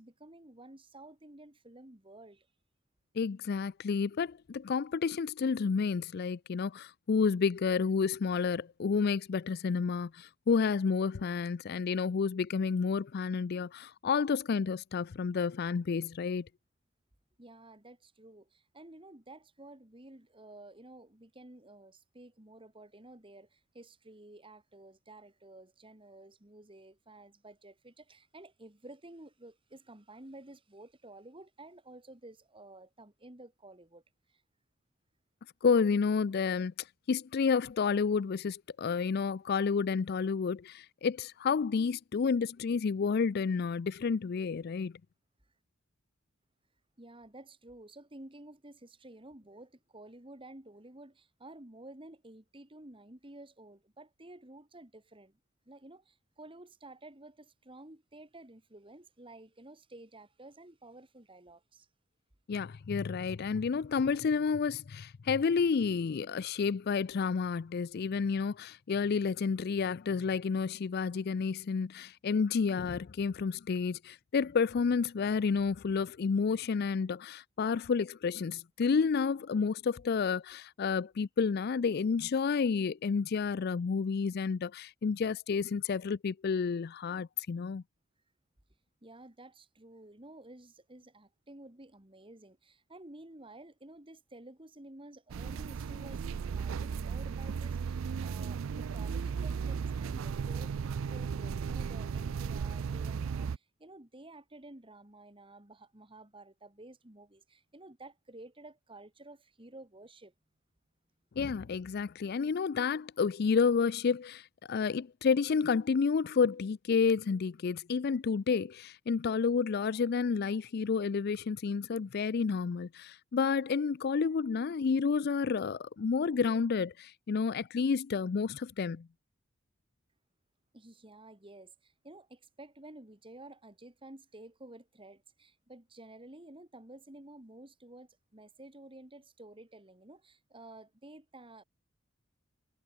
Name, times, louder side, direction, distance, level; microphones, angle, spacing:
voice 1, 0.0-2.5 17.4-34.0 34.3-34.4 47.0-55.4 55.7-61.9 89.0-100.7 101.1-110.3 130.7-141.6, right 2 dB, 25° right, 2.2 m, -52 dB
voice 2, 3.2-16.5 35.6-36.7 37.1-44.9 62.5-87.8 111.4-129.1, left 5 dB, 50° left, 0.4 m, -30 dB
sound 1, 95.3-103.6, right 6 dB, 70° right, 0.4 m, -35 dB
head